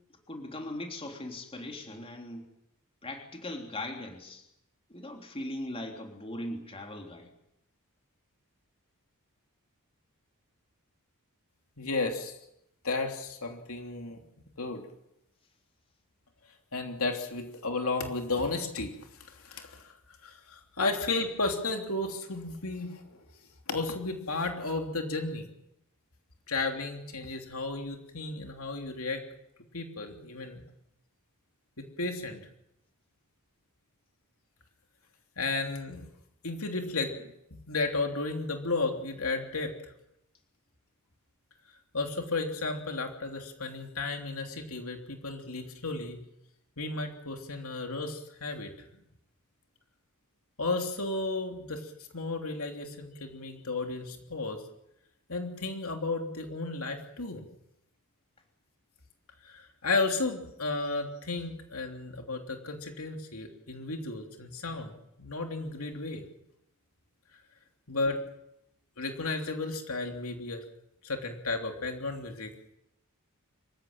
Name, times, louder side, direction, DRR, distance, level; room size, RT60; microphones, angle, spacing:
voice 1, 0.3-2.5 3.0-4.5 4.9-7.3, left 1 dB, 25° left, 3 dB, 3.4 m, -39 dB
voice 2, 11.8-12.4 12.8-14.2 14.6-14.9 16.7-19.9 20.2-23.2 23.7-25.5 26.5-29.2 29.7-30.6 31.8-32.4 35.4-36.1 36.4-37.3 37.7-39.9 41.9-46.2 46.8-48.9 50.6-54.6 55.3-57.4 59.4-64.9 65.2-66.2 67.9-68.2 69.0-70.6 71.0-72.5, left 3 dB, 70° left, 4 dB, 3.2 m, -33 dB
26.0 x 15.5 x 8.9 m, 0.82 s
head